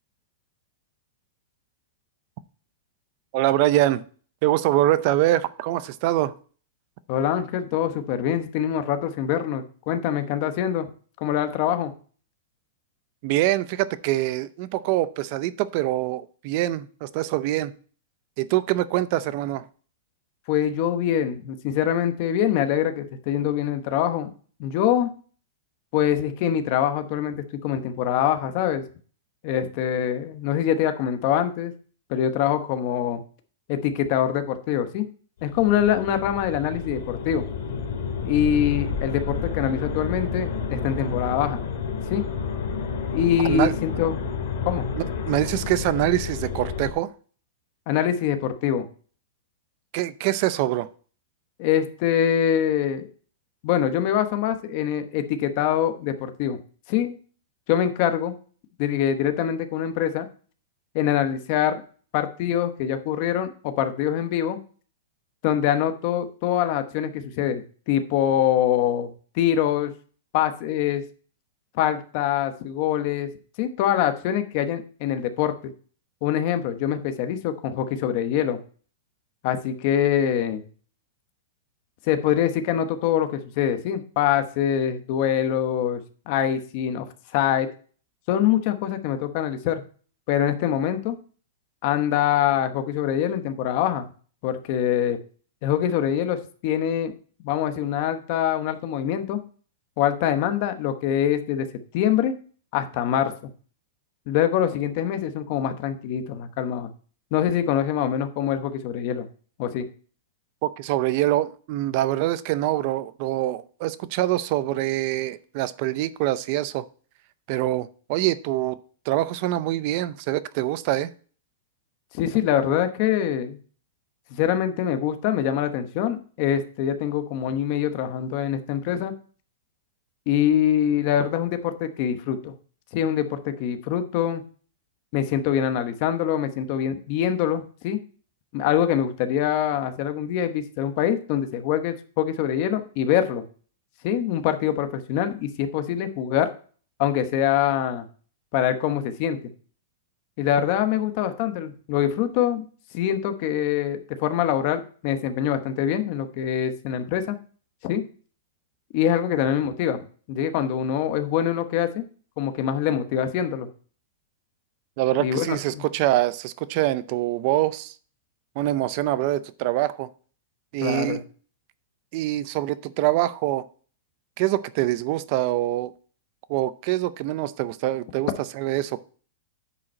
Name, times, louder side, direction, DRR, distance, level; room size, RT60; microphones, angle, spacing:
voice 1, 3.3-4.0 4.4-6.3 13.2-17.7 18.4-19.7 43.4-43.7 45.0-47.1 49.9-50.9 110.6-116.8 117.5-118.8 119.1-121.1 165.0-167.9 168.6-170.1 170.7-171.2 172.1-173.7 174.4-175.9 176.5-179.0, right 15 dB, 35° right, 16 dB, 0.5 m, -24 dB
voice 2, 7.1-10.9 11.2-11.9 20.5-24.3 24.6-25.1 25.9-28.8 29.4-31.7 32.1-33.2 33.7-35.1 35.4-37.5 38.2-41.6 42.1-42.2 43.1-44.2 44.6-44.9 47.9-48.9 51.6-53.1 53.6-56.6 56.9-57.2 57.7-58.3 58.8-60.3 60.9-61.8 62.1-64.6 65.4-69.9 70.3-71.0 71.7-73.3 73.6-75.7 76.2-78.6 79.4-80.6 82.1-86.0 86.3-87.0 87.3-87.7 88.3-89.8 90.3-91.2 91.8-94.1 94.4-95.2 95.6-97.1 97.4-99.4 100.0-101.7 101.9-102.3 102.7-103.3 104.3-106.9 107.3-109.3 109.6-109.9 122.1-123.6 124.3-129.1 130.3-132.5 132.9-134.4 135.1-138.0 138.5-143.4 144.0-146.5 147.0-148.1 148.5-149.4 150.4-152.7 152.9-157.4 157.8-158.0 158.9-162.0 162.4-163.7 165.2-165.8 170.8-171.2, left 10 dB, 35° left, 8 dB, 1.0 m, -24 dB
sound 1, 35.4-46.9, left 5 dB, 55° left, 2.3 m, -30 dB
9.7 x 5.3 x 4.2 m, 0.41 s
supercardioid pair, 175°, 0 cm